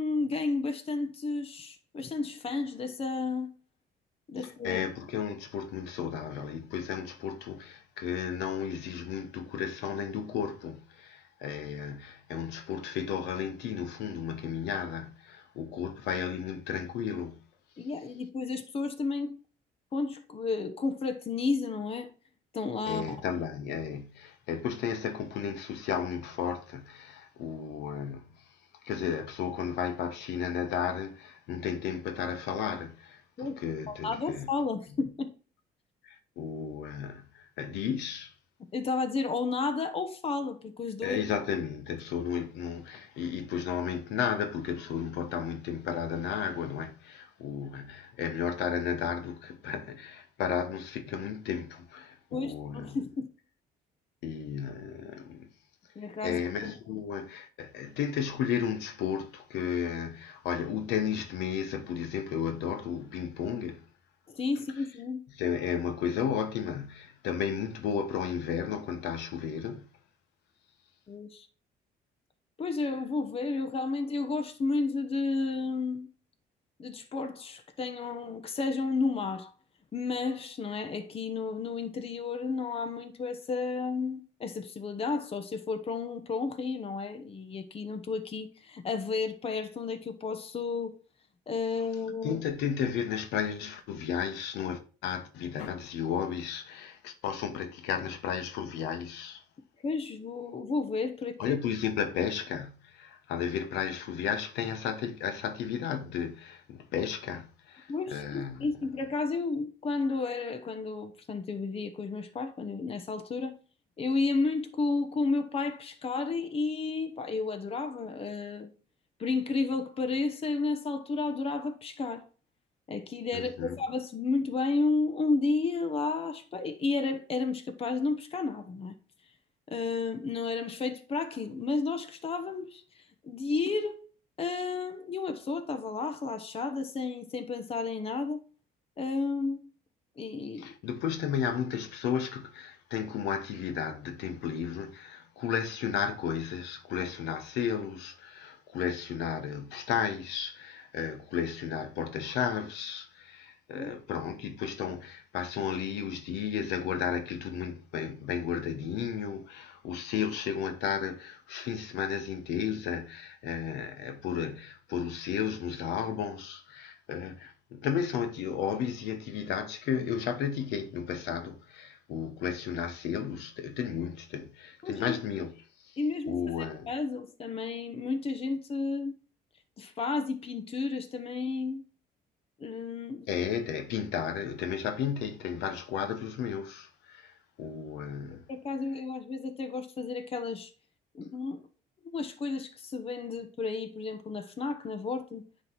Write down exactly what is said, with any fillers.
ganho bastantes, bastantes fãs dessa, dessa... É porque é um desporto muito saudável e depois é um desporto que não exige muito do coração nem do corpo. É, é um desporto feito ao ralenti, no fundo, uma caminhada. O corpo vai ali muito tranquilo. Yeah, e depois as pessoas também pontos, confraternizam, não é? Estão lá. É, também, é. É, depois tem essa componente social muito forte. O, quer dizer, a pessoa quando vai para a piscina nadar não tem tempo para estar a falar. Porque nada ou fala. O, a, diz. Eu estava a dizer ou nada ou fala, porque os dois. É, exatamente, a pessoa não, não e, e depois normalmente nada, porque a pessoa não pode estar muito tempo parada na água, não é? O, é melhor estar a nadar do que parado, não se fica muito tempo. Pois. O, e, é, mas o, tenta escolher um desporto que, olha, o ténis de mesa, por exemplo, eu adoro o ping-pong. Sim, sim, sim. É, é uma coisa ótima. Também muito boa para o inverno, quando está a chover. Pois, pois eu vou ver, eu realmente eu gosto muito de, de desportos que tenham, que sejam no mar, mas não é? Aqui no, no interior não há muito essa, essa possibilidade, só se eu for para um, para um rio, não é? E aqui não estou aqui a ver perto onde é que eu posso. Uh... Tenta, tenta ver nas praias fluviais se não há atividades e hobbies que se possam praticar nas praias fluviais. Pois, vou, vou ver por aqui. Olha, por exemplo, a pesca. Há de haver praias fluviais que têm essa, essa atividade de, de pesca. Pois, uh... sim, sim, por acaso, eu, quando, era, quando portanto, eu vivia com os meus pais, quando eu, nessa altura, eu ia muito com, com o meu pai pescar e pá, eu adorava. Uh, por incrível que pareça, eu nessa altura adorava pescar. Aqui era, passava-se muito bem um, um dia lá e era, éramos capazes de não pescar nada, não é? Uh, não éramos feitos para aquilo, mas nós gostávamos de ir uh, e uma pessoa estava lá relaxada, sem, sem pensar em nada. Uh, e... Depois também há muitas pessoas que têm como atividade de tempo livre colecionar coisas, colecionar selos, colecionar postais. Uh, colecionar porta-chaves, uh, pronto, e depois estão, passam ali os dias a guardar aquilo tudo muito bem, bem guardadinho, os selos chegam a estar os fins de semana inteiros a, a, a pôr, pôr os selos nos álbuns. Uh, também são hobbies e atividades que eu já pratiquei no passado. O colecionar selos, eu tenho muitos, tenho, tenho mais de mil. E mesmo fazer o, puzzles também, muita gente faz e pinturas também. Hum... É, é, pintar, eu também já pintei, tenho vários quadros meus. O, uh... Por acaso, eu às vezes até gosto de fazer aquelas, umas coisas que se vende por aí, por exemplo, na FNAC, na Vorten,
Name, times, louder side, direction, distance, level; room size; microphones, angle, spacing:
voice 1, 0.0-3.5 4.3-4.8 17.8-19.4 19.9-22.1 22.5-23.2 33.4-33.6 33.9-35.3 38.7-41.2 52.3-53.3 56.0-56.4 56.9-57.0 64.3-65.2 71.1-71.5 72.6-76.1 76.8-79.5 79.9-91.0 91.5-92.4 99.8-101.6 107.9-113.6 114.0-118.7 119.2-122.2 122.9-128.9 129.7-132.8 133.2-134.0 134.4-138.4 139.0-139.7 140.2-140.7 153.7-153.9 174.8-175.2 176.0-176.4 176.9-179.2 179.8-181.8 182.6-183.3 188.3-190.7 191.1-191.6 192.1-195.5, left 4 dB, 35° left, 1.0 m, -32 dB
voice 2, 4.4-17.4 22.9-28.4 28.8-34.5 36.0-38.3 41.0-53.0 54.2-55.5 56.2-63.8 65.3-69.9 92.2-99.4 101.4-108.8 123.3-123.8 140.6-175.5 175.8-176.0 176.3-176.9 183.3-187.3 187.6-188.5, left 8 dB, 90° left, 1.0 m, -33 dB
9.6 x 3.2 x 4.3 m
cardioid pair, 110°, 17 cm